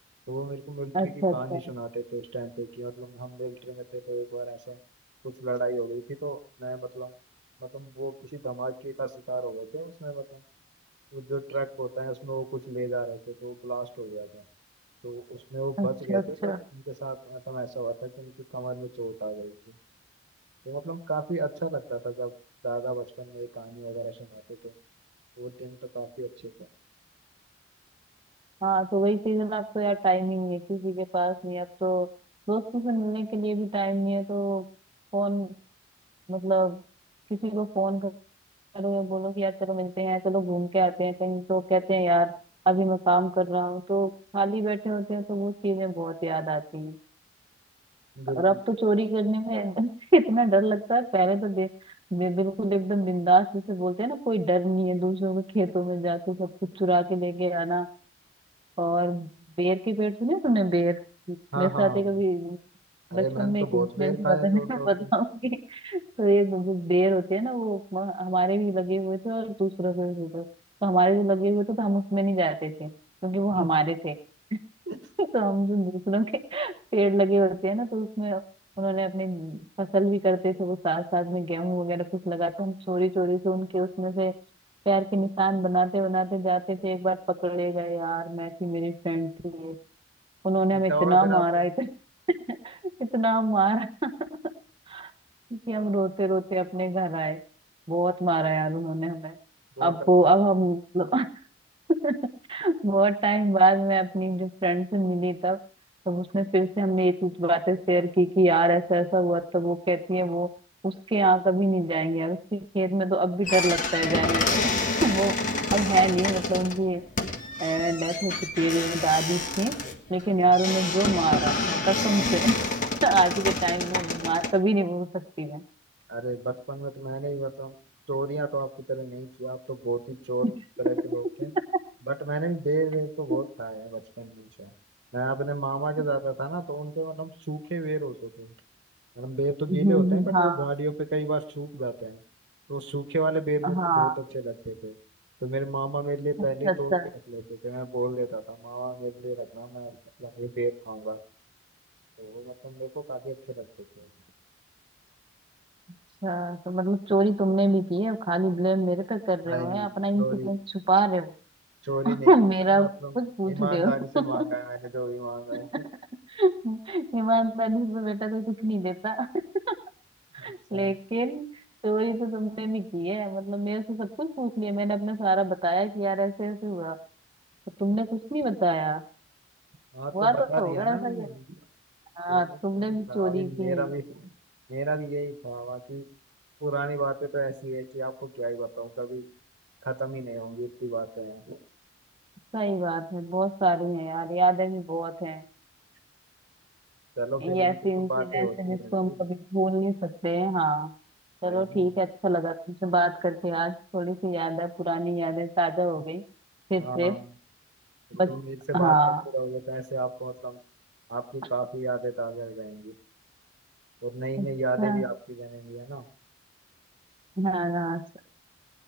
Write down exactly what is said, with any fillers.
तो वो मेरे को मिलिट्री की अच्छा कहानी अच्छा। सुनाते थे उस टाइम पे कि मतलब हम मिलिट्री में थे तो एक बार ऐसे कुछ लड़ाई हो गई थी तो मैं मतलब मतलब वो किसी धमाके का शिकार हो गए थे उसमें मतलब वो जो ट्रक होता है उसमें वो कुछ ले जा रहे थे तो वो ब्लास्ट हो गया था। तो उसमें वो बच अच्छा गए थे अच्छा। बट उनके साथ मतलब ऐसा हुआ था कि उनकी कमर में चोट आ गई थी। तो मतलब काफी अच्छा लगता था जब दादा बचपन में ये कहानी वगैरह सुनाते थे। वो दिन तो काफी अच्छे थे। हाँ तो वही चीज है ना, अब तो यार टाइम ही नहीं है किसी के पास, नहीं अब तो दोस्तों से मिलने के लिए भी टाइम नहीं है, तो फोन मतलब किसी को फोन करो या बोलो कि यार चलो मिलते हैं, चलो घूम के आते हैं कहीं, तो कहते हैं यार अभी मैं काम कर रहा हूँ, तो खाली बैठे होते हैं तो वो चीजें बहुत याद आती हैं। और बिल्कुल। अब तो चोरी करने में इतना डर लगता है, पहले तो दे, बे- बिल्कुल एकदम बिंदास जैसे बोलते हैं ना, कोई डर नहीं है दूसरों के खेतों में जाके सब कुछ चुरा के लेके आना। और बेर के पेड़ सुने तुमने, बेर? हाँ मेरे साथ एक हाँ। कभी अरे बचपन मैंने में तो एक बहुत बेर इंसिडेंट हुआ खाए था तोड़ मैं तोड़ के। बताऊंगी। तो ये जो बेर होते हैं ना वो म- हमारे भी लगे हुए थे और दूसरों के भी थे, तो हमारे जो लगे हुए थे तो हम उसमें नहीं जाते थे क्योंकि वो हमारे थे। तो हम जो दूसरों के पेड़ लगे होते हैं ना तो उसमें उन्होंने अपनी फसल भी करते थे, वो साथ साथ में गेहूं वगैरह कुछ लगाते, हम चोरी चोरी से उनके उसमें से पैर के निशान बनाते बनाते जाते थे। एक बार पकड़े गए यार, मैं थी मेरी फ्रेंड थी ये, उन्होंने हमें बचाओ इतना फिर मारा, आपने। इतना इतना मारा कि हम रोते रोते अपने घर आए। बहुत मारा यार उन्होंने हमें। बहुत अब वो अब हम मतलब बहुत टाइम बाद मैं अपनी जो फ्रेंड से मिली तब तब उसने फिर से हमने ये कुछ बातें शेयर की कि यार ऐसा ऐसा हुआ, तब वो कहती है वो उसके यहाँ कभी नहीं जाएंगे यार, उसके खेत में तो अब भी डर लगता है जाने को। वो अब है नहीं, मतलब उनकी डेथ हो चुकी है, जो दादी थी, लेकिन यार उन्हें जो मारा कसम से आज के टाइम में मार कभी नहीं भूल सकती मैं। अरे बचपन में तो मैंने भी बताऊं चोरियां तो आपकी तरह नहीं किया। आप तो बहुत ही चोर तरह के लोग थे। बट मैंने भी बेर वेर तो बहुत खाया है बचपन में से। मैं अपने मामा के जाता था ना तो उनके मतलब सूखे बेर होते थे। मतलब बेर तो गीले हम्म होते हैं हम्म, बट वो हाँ झाड़ियों पे कई बार सूख जाते हैं। तो सूखे वाले बेर मेरे को बहुत हाँ। अच्छे लगते थे। तो मेरे मामा मेरे लिए पहले अच्छा ही तोड़ अच्छा। के रख लेते थे। मैं बोल देता था मामा मेरे लिए रखना मैं मतलब ये बेर खाऊंगा। तो वो मतलब मेरे को काफी अच्छे लगते थे। अच्छा तो मतलब चोरी तुमने भी की है, अब खाली ब्लेम मेरे पे कर रहे हो, है नहीं अपना चोरी इंसिडेंट छुपा रहे चोरी नहीं हो की है। मेरा मतलब खुद पूछ रहे ईमानदारी से हो। मांगा है मैंने जो भी मांगा है। ईमानदारी से बेटा तो कुछ नहीं देता। अच्छा। लेकिन चोरी तो तुमने भी की है, मतलब मेरे से सब कुछ पूछ लिया, मैंने अपना सारा बताया कि यार ऐसे ऐसे हुआ, तो तुमने कुछ नहीं बताया। हाँ तो हुआ तो बता दिया होगा ना ऐसा मैंने। ही। हाँ तो तुमने भी था अभी चोरी की। मेरा भी मेरा भी यही था। बाकी पुरानी बातें तो ऐसी है कि आपको क्या ही बताऊं कभी खत्म ही नहीं होंगी इतनी बातें हैं। सही बात है, बहुत सारी हैं यार, यादें भी बहुत हैं। चलो फिर ये इनकी ऐसे तो बातें इंसिडेंट है होती जिसको हम रहेंगी। कभी भूल नहीं सकते हैं। हाँ चलो वही। ठीक है, अच्छा लगा तुमसे बात करके आज, थोड़ी सी याद है, पुरानी यादें ताजा हो गई फिर हाँ से। हाँ। बच तुम मेरे से बात करते हाँ रहोगे तो ऐसे आपको मतलब आपकी काफी यादें ताजा हो जाएंगी। और नई नई यादें अच्छा। भी आपकी बनेंगी है ना। हाँ हाँ।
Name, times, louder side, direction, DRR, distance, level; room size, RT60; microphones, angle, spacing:
voice 1, 0.3-4.8 5.2-7.1 7.6-10.4 11.1-14.4 15.0-19.8 20.6-22.3 22.6-24.7 25.4-26.5 48.2-48.6 61.5-62.0 63.1-65.1 73.5-73.7 74.9-75.0 90.7-91.7 99.8-99.9 118.2-118.3 126.1-127.8 128.1-130.5 130.8-131.5 132.0-134.7 135.1-138.5 139.2-142.2 142.7-145.0 145.4-147.0 147.3-151.2 152.2-153.7 154.0-154.1 159.5-159.9 160.2-160.5 161.8-162.3 162.7-163.2 163.5-165.7 170.4-170.9 179.9-181.4 182.3-182.4 182.7-184.3 184.7-186.1 186.6-189.3 189.8-191.6 197.2-199.2 201.4-201.9 206.8-207.3 208.1-209.0 209.3-210.6 211.1-212.9 214.0-216.1, right 3 dB, 85° right, 11 dB, 1.2 m, -32 dB
voice 2, 0.9-1.6 15.8-16.6 28.6-32.1 32.5-34.7 35.1-35.5 36.3-36.8 37.3-38.1 38.7-42.3 42.7-47.0 48.4-56.5 56.7-57.9 58.8-59.3 59.6-61.0 61.3-62.6 63.1-70.5 70.8-72.9 73.2-74.1 74.5-74.6 75.2-78.4 78.8-84.3 84.9-89.8 90.4-91.9 92.3-94.1 94.9-95.1 95.5-97.4 97.9-99.3 99.8-101.3 102.0-102.2 102.5-105.6 106.1-110.5 110.8-114.6 115.0-115.3 115.7-117.0 117.6-119.7 120.1-122.5 123.0-125.6 133.3-133.4 139.7-140.7 143.6-144.2 146.4-147.1 156.2-160.6 160.9-161.3 162.0-162.9 163.1-163.9 164.3-164.5 166.3-169.3 169.7-169.8 170.3-171.5 171.8-177.0 177.8-179.0 180.1-181.3 182.2-183.9 192.5-195.4 197.4-200.9 201.4-206.2 206.7-207.2 208.2-208.3 208.7-209.2 214.4-214.5 214.8-215.0 217.4-218.0, right 2 dB, 30° right, 6 dB, 0.9 m, -25 dB
sound 1, 113.4-124.5, left 3 dB, 45° left, 1.7 m, -28 dB
21.0 x 9.6 x 4.7 m, 0.40 s
head